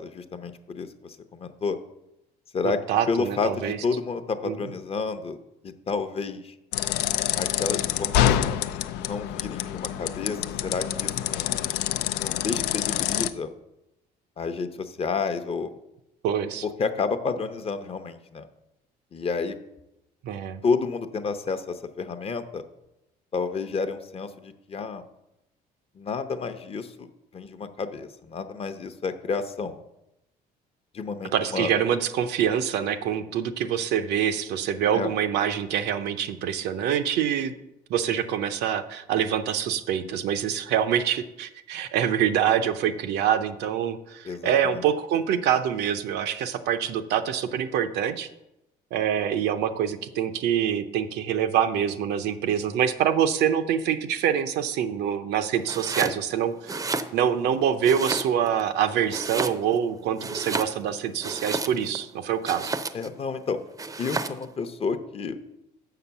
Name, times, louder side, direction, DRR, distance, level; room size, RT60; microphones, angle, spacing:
voice 1, 0.0-1.8 2.5-2.8 3.1-5.4 5.6-6.5 7.4-8.7 9.0-11.5 12.2-13.5 14.4-15.7 16.8-18.5 19.1-19.5 20.6-22.6 23.3-25.0 26.0-27.1 27.3-29.8 30.9-31.7 34.9-35.1 44.2-44.8 62.9-63.6 64.0-65.4, left 4 dB, 35° left, 9 dB, 0.7 m, -30 dB
voice 2, 2.6-3.8 4.4-4.7 16.2-16.6 20.2-20.6 31.3-37.5 37.9-48.3 48.9-56.8 57.1-62.7, right 9 dB, 80° right, 9 dB, 0.7 m, -25 dB
sound 1, 6.7-13.3, left 11 dB, 85° left, 0.5 m, -26 dB
Domestic sounds home sounds, 55.6-56.2 56.6-57.5 57.8-58.6 59.1-59.8 60.2-62.0 62.4-63.2 63.8-64.4, right 3 dB, 20° right, 0.5 m, -31 dB
7.1 x 5.8 x 7.0 m, 0.90 s
cardioid pair, 110°, 17 cm